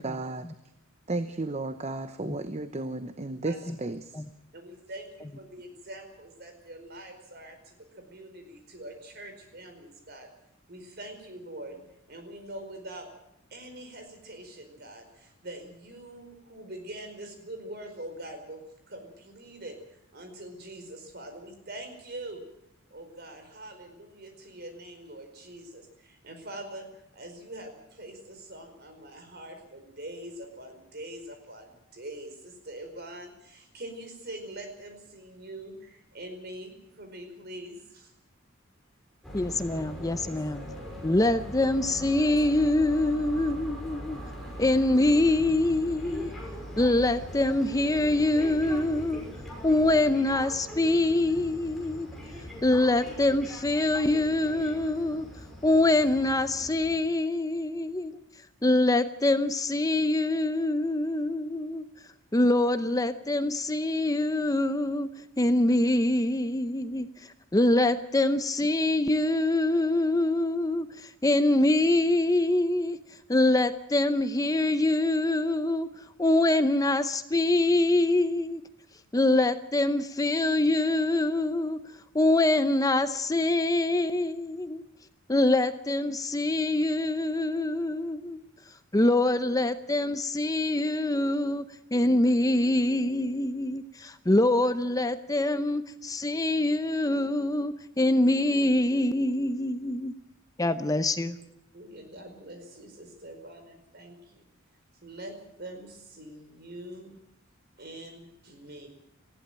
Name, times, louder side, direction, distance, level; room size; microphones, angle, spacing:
voice 1, 0.0-0.5 1.1-4.2, right 2 dB, 30° right, 0.8 m, -33 dB
voice 2, 4.5-10.3 10.7-13.1 13.5-22.4 22.9-26.9 27.1-38.1 101.7-104.4 105.0-107.1 107.8-108.9, right 1 dB, 50° right, 4.8 m, -44 dB
sound 1, 39.2-57.0, equal, ahead, 6.1 m, -41 dB
voice 3, 39.3-40.6 41.0-44.2 44.6-46.3 46.8-49.2 49.6-52.1 52.6-55.3 55.6-58.1 58.6-61.8 62.3-65.1 65.4-73.0 73.3-75.9 76.2-78.6 79.1-81.8 82.1-84.8 85.3-88.4 88.9-91.6 91.9-100.1 100.6-101.4, left 2 dB, 15° left, 0.7 m, -25 dB
19.5 x 15.0 x 9.0 m
head